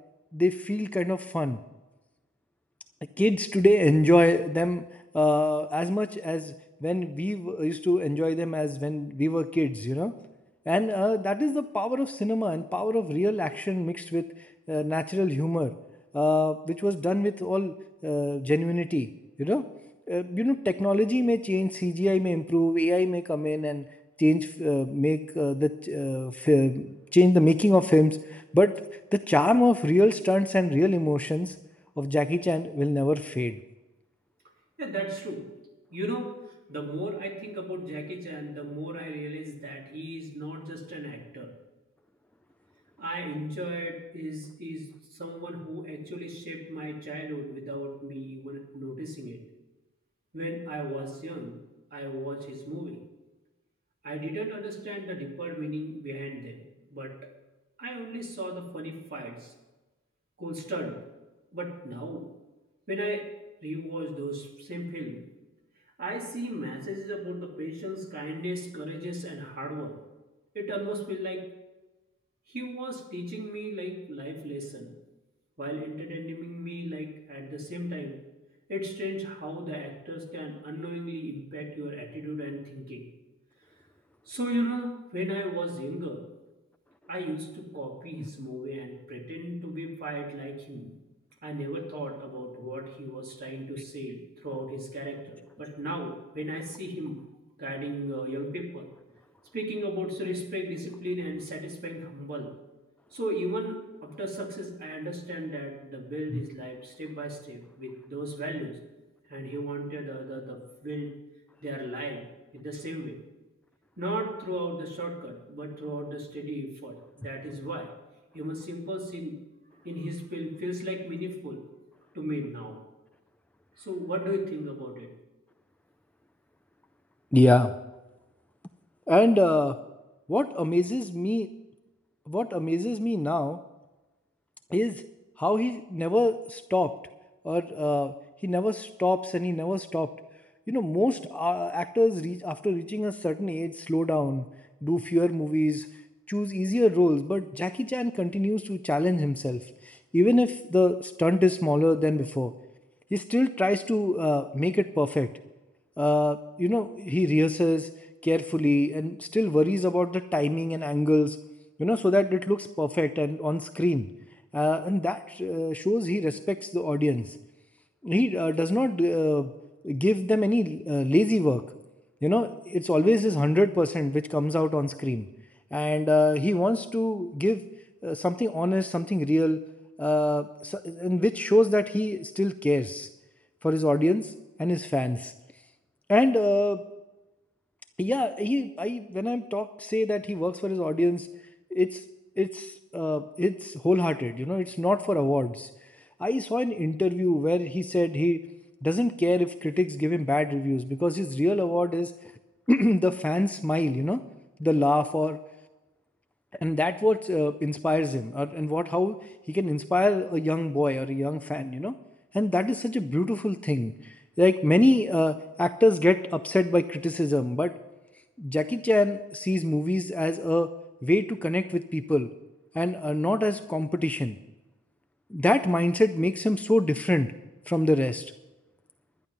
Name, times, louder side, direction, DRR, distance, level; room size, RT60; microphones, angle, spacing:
voice 1, 0.3-1.6 3.2-4.8 5.1-6.5 6.8-10.1 10.7-15.7 16.1-17.7 18.0-19.1 19.4-19.6 20.1-23.9 24.2-28.7 29.1-31.5 32.0-33.6 106.3-106.4 127.3-127.7 129.1-129.8 130.3-131.5 132.3-133.6 134.7-135.0 135.4-136.9 137.4-138.1 138.4-140.1 140.7-144.4 144.8-145.9 146.3-152.5 153.1-155.3 156.0-157.9 158.2-161.4 161.8-164.1 164.5-167.4 168.0-169.5 169.8-171.6 172.2-175.3 175.7-177.6 178.0-179.6 180.0-183.1 183.6-184.3 184.6-185.3 186.1-186.8 188.0-191.3 191.7-192.0 192.4-195.7 196.2-198.4 198.8-202.1 202.7-204.2 204.6-205.4 206.6-209.2 209.5-211.9 212.3-217.7 218.4-220.7 221.0-222.3 222.7-224.4 225.3-227.3 227.7-228.3, left 1 dB, 5° left, 9 dB, 0.4 m, -25 dB
voice 2, 34.8-35.5 35.9-41.5 43.0-49.4 50.3-51.6 51.9-53.0 54.0-56.6 56.9-57.1 57.8-59.5 60.4-61.0 61.5-62.3 62.9-63.3 63.6-65.2 66.0-70.0 70.5-71.4 72.5-74.9 75.6-78.2 78.7-83.1 84.3-86.2 87.1-91.0 91.4-97.2 97.5-98.9 99.5-102.5 103.1-108.8 109.3-111.2 111.6-112.2 112.5-113.2 114.0-117.9 118.3-119.4 119.8-121.6 122.1-122.8 123.8-125.1, equal, 50° right, 0 dB, 2.9 m, -36 dB
11.5 x 10.5 x 5.5 m, 1.1 s
head